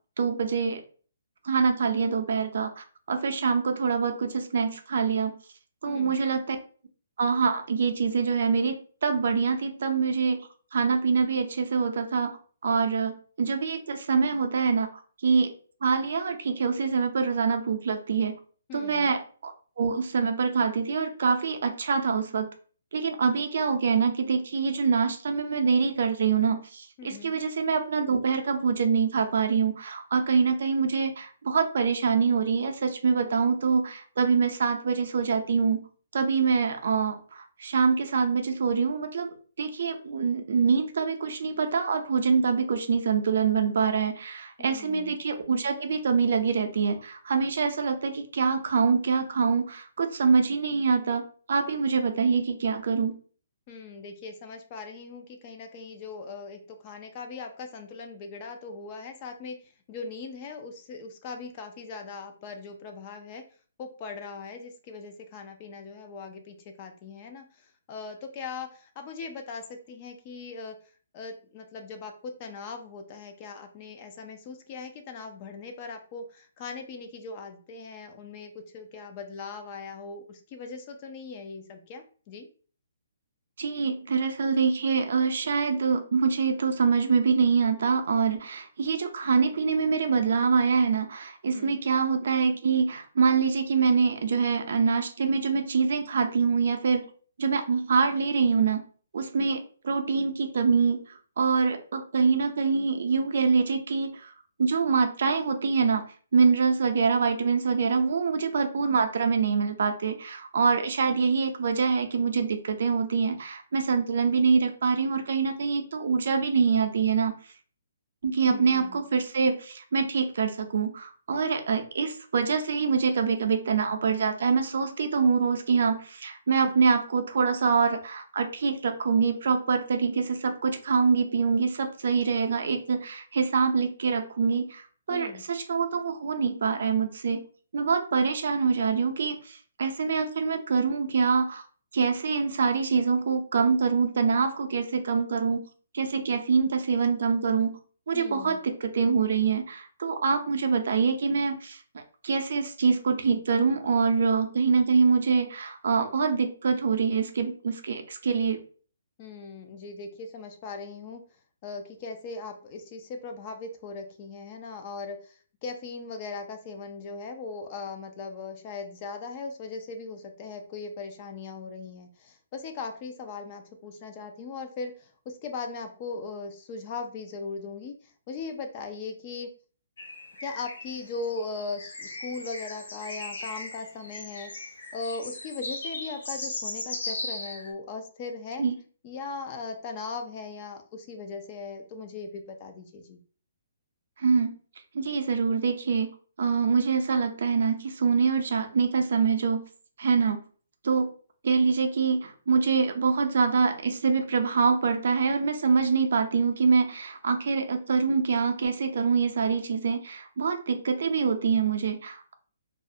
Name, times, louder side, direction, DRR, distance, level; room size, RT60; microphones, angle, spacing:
voice 1, 0.2-0.8 1.4-5.4 5.8-6.6 7.2-10.4 10.7-12.4 12.6-15.5 15.8-18.3 18.7-19.5 19.8-22.5 22.9-35.8 36.1-51.2 51.5-53.2 83.6-97.1 97.4-98.8 99.1-101.0 101.4-104.3 104.6-106.0 106.3-117.3 118.2-134.8 135.1-137.4 137.7-141.6 141.9-145.7 145.9-147.8 148.1-158.6 188.6-188.8 194.2-194.5 194.9-196.1 196.4-199.6 200.0-200.4 200.8-201.1 201.4-212.3, right 5 dB, 65° right, 5 dB, 0.4 m, -25 dB
voice 2, 5.8-6.2 18.7-19.1 27.0-27.4 44.6-45.2 53.7-63.4 63.8-70.8 71.1-82.5 91.5-91.8 111.1-111.2 118.4-119.0 135.1-135.4 148.1-148.6 159.2-161.2 161.6-179.5 180.4-184.5 184.9-188.6 189.0-193.2, left 4 dB, 30° left, 5 dB, 0.3 m, -39 dB
sound 1, 180.0-187.7, left 2 dB, 80° left, 0.7 m, -38 dB
2.4 x 2.0 x 2.6 m, 0.41 s
hypercardioid pair, 160°, 0 cm